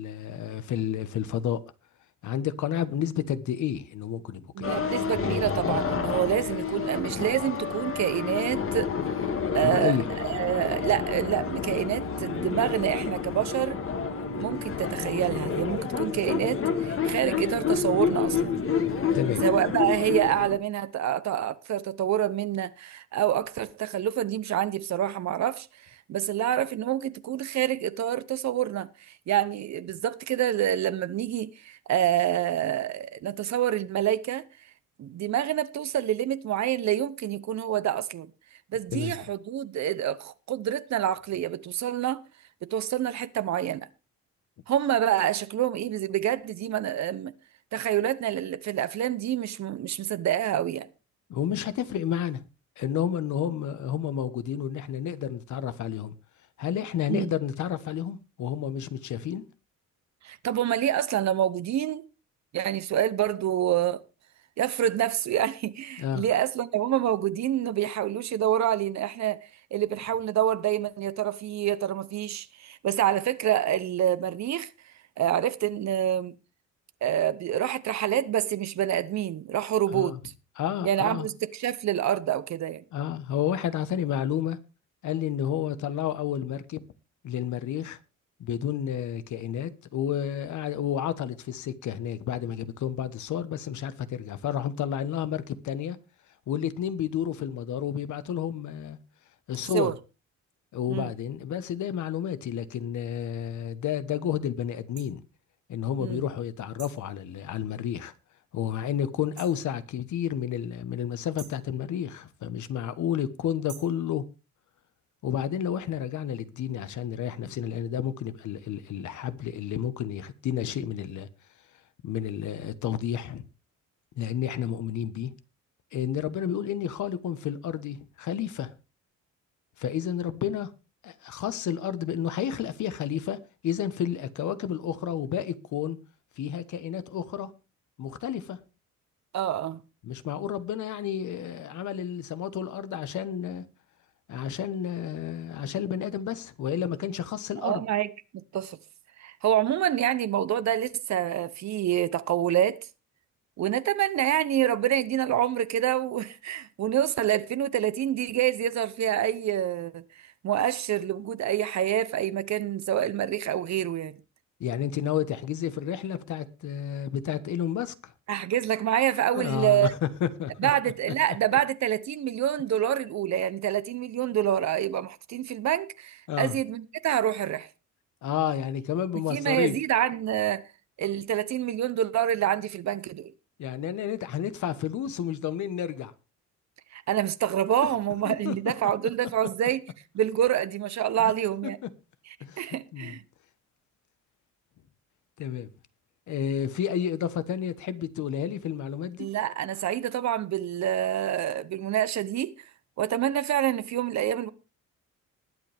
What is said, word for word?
في في الفضاء، عندك قناعه بنسبه قد ايه انه ممكن يبقوا كده؟ لا بنسبه كبيره طبعا. هو لازم يكون، مش لازم تكون كائنات آه آه لا لا كائنات دماغنا احنا كبشر ممكن تتخيلها، هي ممكن تكون كائنات خارج اطار تصورنا اصلا، تمام. سواء بقى هي اعلى منها ت- ت- اكثر تطورا منا او اكثر تخلفا، دي مش عندي بصراحه، ما اعرفش. بس اللي اعرف ان ممكن تكون خارج اطار تصورنا. يعني بالظبط كده ل- لما بنيجي آه نتصور الملائكه، دماغنا بتوصل لليميت معين لا يمكن يكون هو ده اصلا. بس دي تمام. حدود قدرتنا العقليه، بتوصلنا بتوصلنا لحته معينه. هم بقى شكلهم ايه بز- بجد، دي من أم- تخيلاتنا لل- في الافلام دي مش م- مش مصدقاها قوي يعني. ومش هتفرق معانا ان هم ان هم هم موجودين وان احنا نقدر نتعرف عليهم. هل احنا مم. هنقدر نتعرف عليهم وهم مش متشافين؟ طب هم ليه اصلا لو موجودين؟ يعني سؤال برضو آه، يفرض نفسه يعني. اه. ليه اصلا لو هم موجودين ما بيحاولوش يدوروا علينا؟ احنا اللي بنحاول ندور دايما، يا ترى فيه يا ترى ما فيش. بس على فكرة المريخ، آه، عرفت ان آه، راحت رحلات بس مش بني ادمين، راحوا اه. روبوت. اه. يعني عملوا اه. استكشاف للارض او كده يعني. اه. هو واحد عطاني معلومة، قال لي ان هو طلعوا اول مركب للمريخ بدون آه، كائنات، وقعد- وعطلت في السكة هناك بعد ما جابت لهم بعض الصور، بس مش عارفة ترجع، فراحوا مطلعين لها مركب تانية، والاتنين بيدوروا في المدار وبيبعتوا لهم آه، الصور. الصور. مم. وبعدين بس ده معلوماتي، لكن آه، ده ده جهد البني ادمين ان هم مم. بيروحوا يتعرفوا على ال- على المريخ. ومع ان يكون اوسع كتير من ال- من المسافه بتاعت المريخ، فمش معقول الكون ده كله. وبعدين لو احنا رجعنا للدين عشان نريح نفسنا، لان ده ممكن يبقى ال- ال- الحبل اللي ممكن يدينا شيء من ال- من ال- التوضيح، لان احنا مؤمنين بيه، ان ربنا بيقول اني خالق في الارض خليفه. فإذا ربنا خص الأرض بأنه هيخلق فيها خليفة، إذا في الكواكب الأخرى وباقي الكون فيها كائنات أخرى مختلفة. اه اه. مش معقول ربنا يعني آه، عمل السماوات والأرض عشان آه، عشان آه، عشان البني آدم بس، وإلا ما كانش خص اه الأرض. معاك متفق. هو عموما يعني الموضوع ده لسه فيه تقولات، ونتمنى يعني ربنا يدينا العمر كده و... ونوصل ل ألفين وثلاثين دي، جايز يظهر فيها اي مؤشر لوجود اي حياة في اي مكان، سواء المريخ او غيره يعني. يعني أنت ناوية تحجزي في الرحلة بتاعت آه، بتاعت إيلون ماسك؟ احجز لك معايا في اول آه. بعد، لا ده بعد ثلاثين مليون دولار الاولى، يعني ثلاثين مليون دولار يبقى محطوطين في البنك، آه. ازيد من كده هروح الرحله. آه يعني كمان فيما بمصاريف. يزيد عن ال ثلاثين مليون دولار اللي عندي في البنك دول. يعني أنا هندفع فلوس ومش ضامنين نرجع. انا مستغرباهم، هم اللي دفعوا دول دفعوا ازاي بالجرأة دي؟ ما شاء الله عليهم يعني. مم. تمام. آه، في أي إضافة تانية تحبي تقولها لي في المعلومات دي؟ لا انا سعيده طبعا بال بالمناقشه دي، واتمنى فعلا ان في يوم من الايام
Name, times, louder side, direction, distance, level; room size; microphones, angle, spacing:
voice 1, 0.0-1.6 2.2-4.8 9.6-10.1 19.1-19.4 38.9-39.2 51.3-52.4 52.8-56.1 56.6-59.4 66.0-66.2 79.9-80.2 80.6-81.3 82.9-84.6 85.0-86.8 87.2-88.0 88.4-96.0 96.5-99.0 99.5-99.9 100.7-105.2 105.7-108.1 108.5-114.2 115.2-121.3 122.0-123.4 124.2-125.3 125.9-128.7 129.8-130.7 131.0-133.4 133.6-136.0 136.4-137.5 138.0-138.6 140.0-143.6 144.3-147.8 164.6-168.1 169.3-170.7 176.3-176.5 178.2-179.7 183.6-186.1 188.2-188.5 191.2-191.3 192.4-193.2 195.4-195.7 196.3-199.3, left 9 dB, 75° left, 1.3 m, -31 dB
sound 1, 4.6-20.6, left 6 dB, 45° left, 1.8 m, -29 dB
voice 2, 4.6-8.9 9.5-13.8 14.4-18.5 19.4-34.5 35.0-38.3 38.7-42.2 42.7-43.9 44.7-47.3 47.7-50.9 57.1-57.3 60.2-62.1 62.5-64.0 64.6-74.7 75.2-76.3 77.0-80.2 80.8-82.8 99.7-99.9 100.9-101.1 106.0-106.3 139.3-139.8 147.6-148.1 148.5-148.8 149.2-152.8 153.6-164.2 168.3-169.9 170.6-177.7 179.3-180.6 181.0-183.3 186.9-189.8 190.1-191.8 192.6-193.2 199.2-202.5 203.0-204.5, right 11 dB, 65° right, 0.9 m, -27 dB
sound 2, 105.0-105.1 106.8-107.1 109.4-109.6 111.4-111.7 113.7-114.0, right 10 dB, 80° right, 4.3 m, -46 dB
20.5 x 8.1 x 3.5 m
cardioid pair, 90°, 30 cm